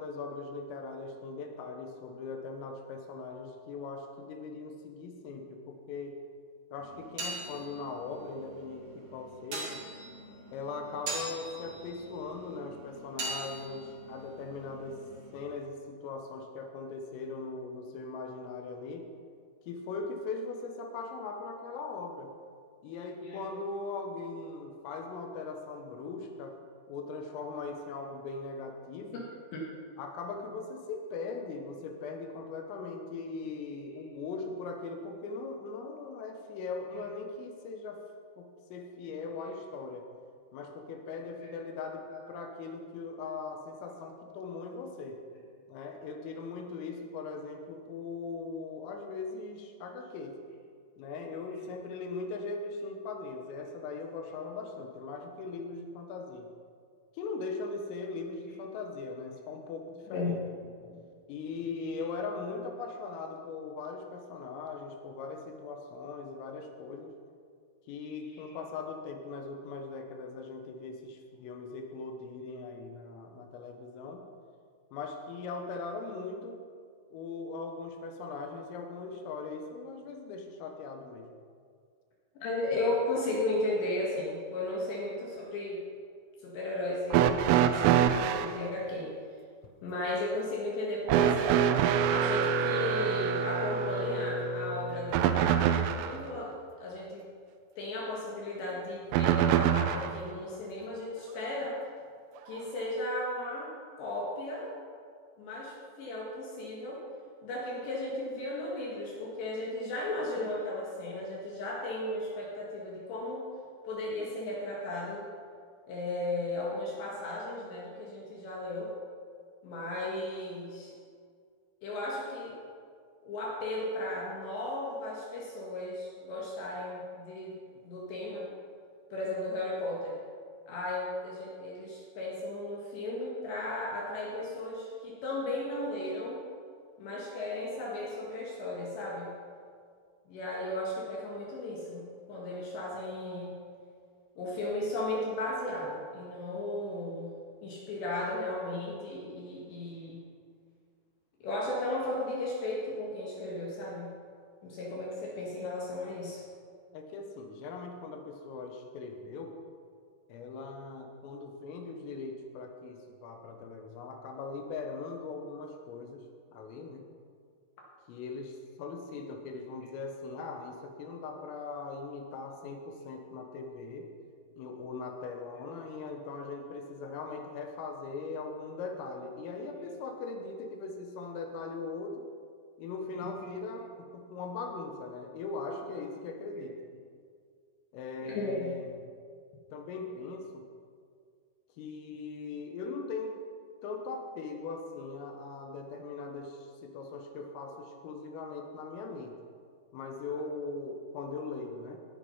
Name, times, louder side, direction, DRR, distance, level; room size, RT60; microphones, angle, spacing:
voice 1, 0.0-6.2 6.7-9.9 10.5-15.1 15.3-19.1 19.7-22.4 22.8-26.6 26.9-29.3 30.0-38.0 38.4-40.1 40.5-45.2 45.7-50.4 51.0-56.5 57.1-60.4 61.3-67.1 67.9-74.3 74.9-76.6 77.1-81.3 89.6-89.7 156.9-159.6 160.3-167.1 168.1-174.1 174.5-182.3 182.8-186.8 187.9-188.9 189.7-190.7 191.8-193.4 193.8-199.4 199.9-202.0, left 4 dB, 85° left, 4 dB, 3.9 m, -40 dB
sound 1, 6.8-15.4, right 2 dB, 45° right, 1.6 m, -42 dB
voice 2, 60.1-60.5 60.8-61.0 61.6-62.0 82.4-85.8 86.4-89.1 89.8-91.6 92.1-97.3 97.8-101.8 102.5-103.7 104.0-104.8 105.4-107.0 107.4-113.5 113.9-115.3 115.9-118.9 119.6-120.9 121.8-122.6 123.2-127.5 127.8-128.5 129.1-130.2 130.7-136.4 137.0-139.3 140.3-143.5 144.4-147.3 147.6-150.2 151.4-154.1 154.6-156.4 183.1-183.2 186.6-186.7 188.3-188.7, left 2 dB, 65° left, -3 dB, 3.7 m, -35 dB
sound 2, 87.1-88.6 91.1-96.2 99.1-100.2 101.4-101.5 102.6-102.7, right 8 dB, 90° right, 3.3 m, -26 dB
17.5 x 8.3 x 5.6 m, 2.1 s
omnidirectional pair, 5.8 m